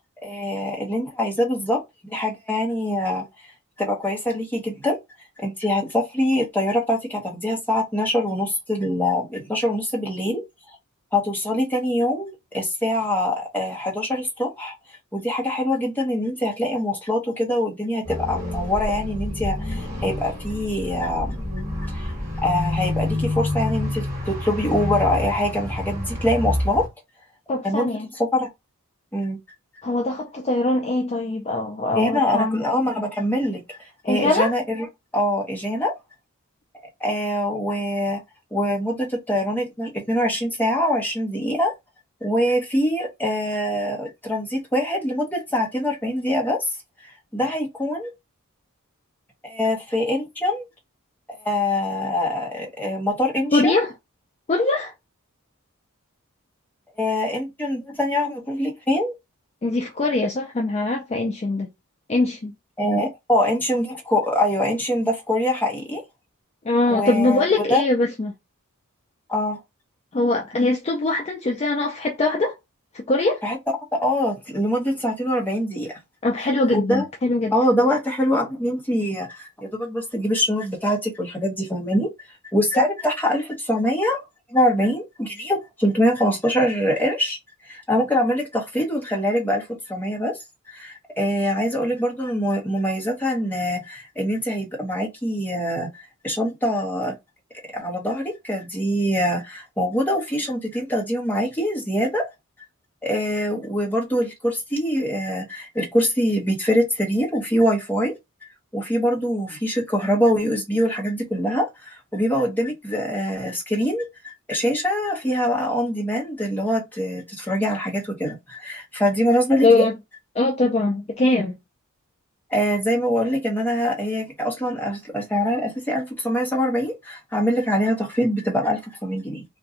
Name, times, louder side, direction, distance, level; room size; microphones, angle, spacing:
voice 1, 0.2-3.2 3.8-5.0 5.4-10.4 11.1-14.7 15.1-21.4 21.9-22.1 22.4-26.9 27.6-28.5 29.1-29.4 31.9-34.9 35.1-36.0 37.0-38.2 38.5-41.7 42.2-46.7 47.3-48.1 49.4-50.7 51.3-53.7 57.0-59.1 62.8-66.0 66.9-67.8 69.3-69.6 73.4-73.6 74.0-76.0 76.7-77.1 77.5-82.1 82.5-84.2 84.5-87.4 87.7-90.4 90.7-97.1 97.7-102.3 103.0-108.1 108.7-119.8 122.5-129.4, left 1 dB, 10° left, 0.8 m, -24 dB
sound 1, 18.0-26.9, left 1 dB, 15° right, 1.5 m, -28 dB
voice 2, 27.5-28.1 29.8-32.6 34.0-34.5 53.5-53.9 54.5-54.9 59.6-61.7 62.1-62.5 66.6-68.3 70.1-72.5 72.9-73.4 76.2-77.5 119.6-119.9 120.4-121.6, left 2 dB, 30° left, 0.4 m, -22 dB
2.5 x 2.2 x 3.7 m
head